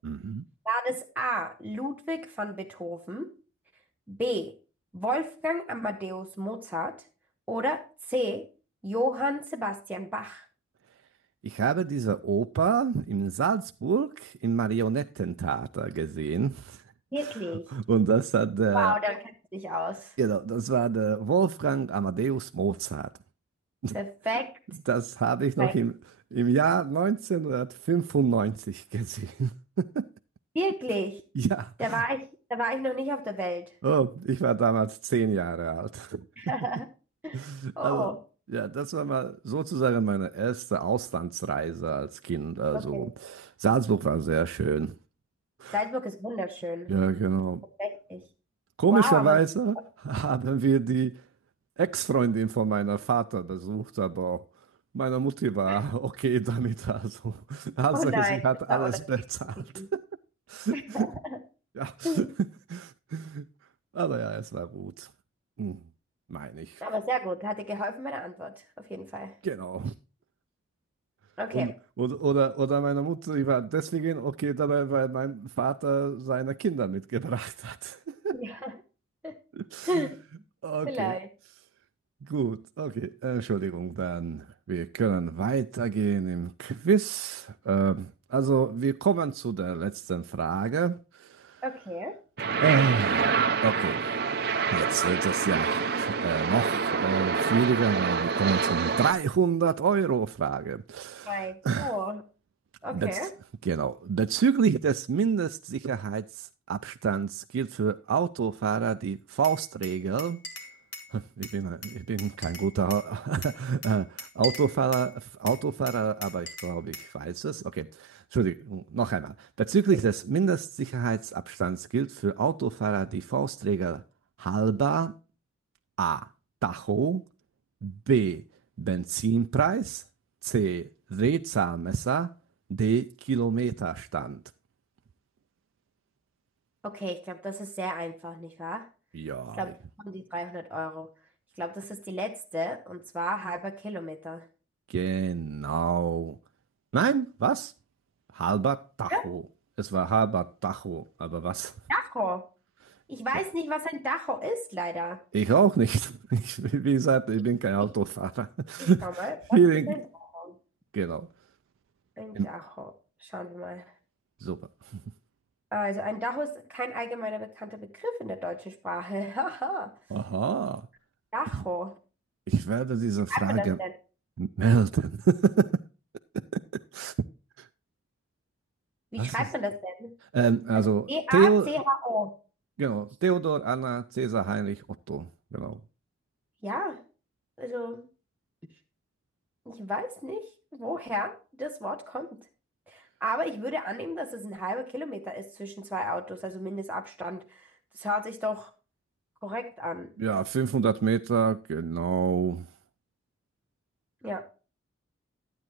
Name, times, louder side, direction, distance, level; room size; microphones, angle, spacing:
voice 1, 0.0-0.4 11.4-16.8 17.7-19.0 20.2-23.1 23.8-24.0 24.9-25.9 26.3-29.5 29.8-30.1 31.4-31.7 33.8-36.2 37.3-38.1 38.5-44.9 45.6-45.7 46.9-47.6 48.8-49.8 50.0-51.2 51.8-54.4 54.9-59.6 59.9-60.0 60.5-61.1 61.8-62.3 62.7-63.4 63.9-65.1 65.6-65.8 66.3-66.8 69.4-69.9 71.5-71.7 72.0-78.4 79.6-80.0 80.6-81.1 82.3-91.6 92.6-94.0 94.7-101.4 101.6-101.9 102.9-103.1 103.6-110.4 111.1-124.0 124.4-125.1 126.0-126.2 126.6-127.2 127.8-128.4 128.8-130.0 130.4-132.3 132.7-134.4 139.1-139.7 144.9-146.4 146.9-147.7 148.3-149.4 149.8-151.7 155.3-159.3 159.5-160.0 160.9-161.3 162.3-162.5 164.4-164.6 164.9-165.0 170.1-170.8 172.5-173.8 174.4-175.8 176.5-177.1 177.6-177.7 179.2-179.4 180.3-181.7 182.8-185.8 200.2-202.7, right 6 dB, 85° right, 0.4 m, -27 dB
voice 2, 0.6-3.3 4.1-4.5 4.9-7.0 7.5-8.5 8.8-10.4 17.1-17.7 18.7-19.2 19.5-20.1 23.9-24.5 25.6-25.7 30.5-31.2 31.8-33.6 36.4-36.9 37.2-37.4 37.8-38.2 42.7-43.1 45.7-46.9 47.8-48.2 48.9-49.4 55.7-55.8 57.9-58.4 58.7-59.0 59.7-59.9 60.7-61.4 62.0-62.3 66.8-68.5 68.9-69.4 71.4-71.7 78.3-78.8 79.2-79.4 79.8-80.1 80.8-81.3 91.6-92.2 101.3-102.2 102.8-103.3 119.9-120.0 136.8-138.9 139.6-139.7 140.0-141.1 141.6-144.4 149.1-149.2 151.9-152.4 153.1-155.2 158.8-159.6 159.9-160.0 160.3-160.5 162.2-162.9 163.2-163.8 165.7-169.9 171.3-171.9 173.3-173.9 179.1-180.1 180.7-182.3 186.6-187.0 187.6-188.1 189.7-192.3 192.9-197.6 198.0-198.7 199.4-200.1 204.2-204.4, equal, 10° right, 0.8 m, -32 dB
sound 1, 92.4-99.1, right 5 dB, 50° right, 0.7 m, -27 dB
Glass, 109.4-111.1 111.4-113.1 113.4-115.1 115.5-117.1, left 1 dB, 60° left, 2.3 m, -40 dB
12.0 x 8.5 x 3.0 m
head